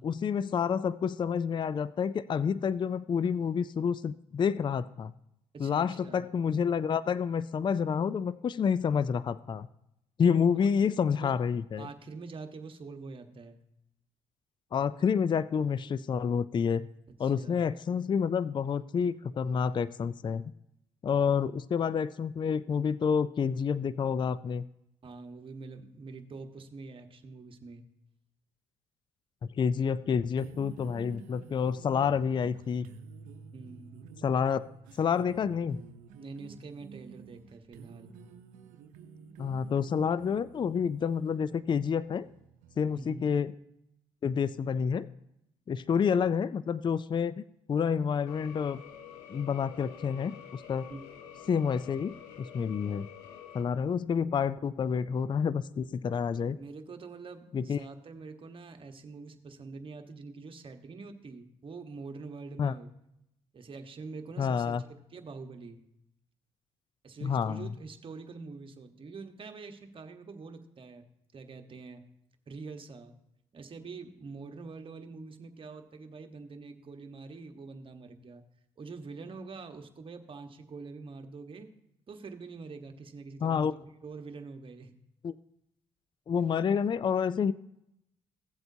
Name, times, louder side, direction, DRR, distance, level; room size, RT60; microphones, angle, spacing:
voice 1, 0.0-5.1 5.6-9.7 10.2-11.9 14.7-16.9 17.2-20.4 21.0-24.6 29.6-32.9 34.2-34.6 35.0-35.8 39.4-42.3 42.8-43.5 44.2-45.1 45.7-47.3 47.7-48.8 49.3-50.9 51.5-53.1 53.5-56.6 57.5-57.8 62.6-62.7 64.4-64.8 67.2-67.7 83.4-83.7 85.2-85.3 86.3-87.5, left 6 dB, 35° left, 17 dB, 0.4 m, -28 dB
voice 2, 5.5-6.3 10.5-10.7 11.2-11.3 11.8-13.6 17.2-17.7 21.3-21.4 25.0-27.8 33.5-33.9 36.2-38.1 42.9-43.4 50.9-51.1 56.6-62.9 63.5-65.8 67.0-71.0 71.3-72.0 72.5-73.2 73.5-78.4 78.8-81.7 82.1-84.9 86.4-86.5, right 4 dB, 40° right, 6 dB, 1.3 m, -45 dB
The Doo Doo Song, 30.3-42.9, right 6 dB, 80° right, 0.7 m, -51 dB
sound 1, 48.3-53.6, left 9 dB, 90° left, 0.8 m, -48 dB
16.0 x 7.8 x 2.7 m, 0.81 s
supercardioid pair, 55°, 13 cm